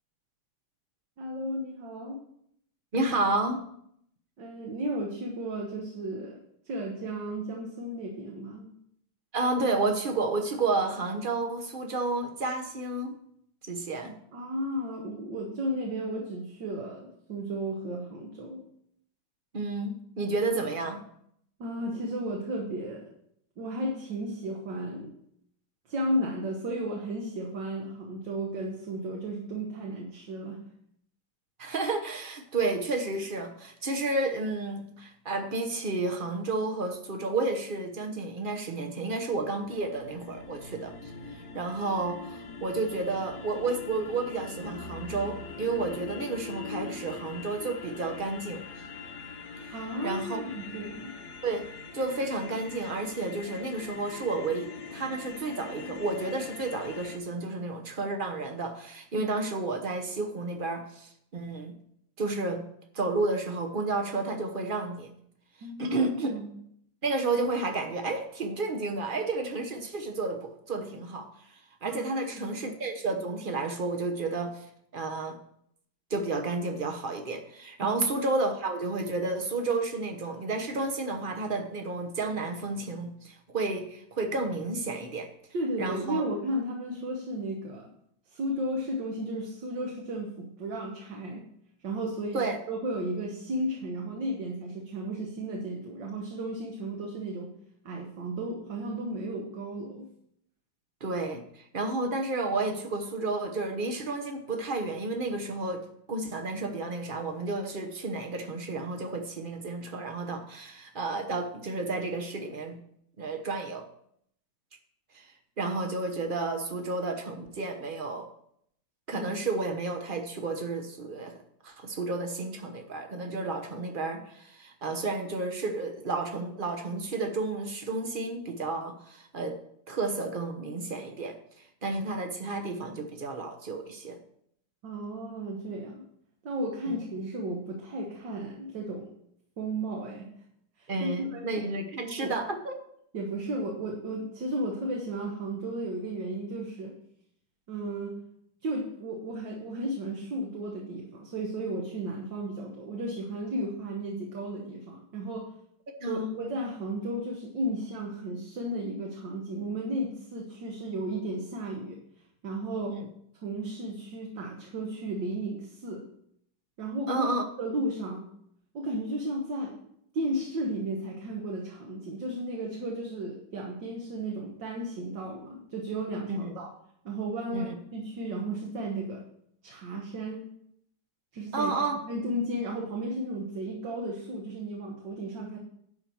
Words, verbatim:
Hello，你好。你好。嗯，你有去过就是浙江、江苏那边吗？嗯，对，我去过，我去过杭州、苏州、嘉兴这些。啊，我我就那边我只去了苏州和杭州。嗯，你觉得怎么样？啊，其实我特别，我还挺喜欢江南的，所以我很喜欢杭州跟苏州，就是东西太难吃了。对，确实是。其实，嗯，啊、比起杭州和苏州，我也是将近应该十年前，应该是我刚毕业的那会儿我去的。然后我就觉得我我我我比较喜欢杭州，因为我觉得那个时候开始杭州就比较干净。啊，然后对。对，就非常干净，而且就是那个时候是我唯一，他们是最早一个，我觉得是最早一个实行就是那种车让人的，因为当时我在西湖那边儿，嗯，就是走路的时候，公交车它就会让你，嗯，那个时候就会还感觉哎挺震惊的，哎这个城市确实做的不做的挺好，而且它的城市建设总体来说，我就觉得呃就比较干净，比较好一点。然后苏州的话，我就会觉得苏州是那种你在市中心的话，它的那种江南风情会会更明显一点。对对对，因为然后我看他们说是那个苏州市中心，就是苏州市政府不让拆，然后所以苏对州会有一个新城，然后那边才是全部是新的建筑，然后市中心全部都是那种矮房，都好像都没有高楼。对，然后但是我也去过苏州，就是离市中心不太远，因为那个时候共享单车比较那个啥，我们就是去哪一个城市，然后就会骑那个自行车，然后到呃到就是在这个市里面呃转悠。然后就会觉得苏州的城建没有，可能是我也没有太去过，就是苏苏州的新城那边儿，可能就是老城那边儿，呃，虽然就是市老城老城区的中市中心比较呃特色更明显一点，但是它的其他地方就比较老旧一些。哦，这样。但我看嗯城市，我不太看这种风貌，哎，我特嗯，那别喜你是看吃我的？也不是我我我，其实我特别喜欢杭州的有一个原因就是，嗯，就我我很我很喜欢树多的地方，所以所以我去南方比较多，我就喜欢绿化面积高的地方。然后我我在杭州就是印象很深的一个场景，我们那次去是有一点下雨，然后嗯从市区打车去灵隐寺，然后嗯嗯，过的路上，我感觉就像在电视里面才看过的场景，就是那个车就是两边是那种单行道嘛，就只有两条嗯道，然后弯弯嗯曲曲，然后是在那个茶山，就是嗯在茶嗯山中间，然后旁边是那种贼高的树，就是你往头顶上看，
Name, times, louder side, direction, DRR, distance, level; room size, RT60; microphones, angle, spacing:
voice 1, 1.2-2.2 4.4-6.4 6.7-8.7 14.3-18.6 21.6-23.1 23.6-25.1 25.9-30.6 49.7-51.1 65.6-66.5 71.8-72.6 77.8-78.0 85.5-87.9 88.3-91.5 91.8-97.5 97.9-100.1 134.8-136.0 136.4-139.1 139.6-140.3 140.8-141.4 142.2-142.3 143.1-146.9 147.7-148.2 148.6-155.5 156.1-162.0 162.4-163.0 163.4-166.0 166.8-167.3 167.6-168.3 168.7-169.8 170.1-176.7 177.1-179.2 179.6-180.4 181.3-181.7 182.1-185.6, right 1 dB, 65° right, 0 dB, 2.0 m, -34 dB
voice 2, 2.9-3.6 9.3-13.2 13.6-14.2 19.5-21.0 31.6-41.1 41.5-48.6 50.0-50.4 51.4-51.7 51.9-61.8 62.2-62.6 62.9-65.1 65.8-66.3 67.0-74.6 74.9-75.4 76.1-85.3 85.8-86.2 92.3-92.6 101.0-112.8 113.2-113.8 115.1-118.3 119.1-121.3 121.6-129.6 129.9-131.4 131.8-134.2 136.9-137.0 140.9-142.7 156.0-156.5 162.9-163.0 167.1-167.4 176.3-176.5 177.5-177.7 181.5-182.0, right 3 dB, 35° right, 4 dB, 0.9 m, -31 dB
sound 1, 39.0-57.2, left 4 dB, 60° left, 1.6 m, -42 dB
11.5 x 4.5 x 7.0 m, 0.70 s
omnidirectional pair, 2.1 m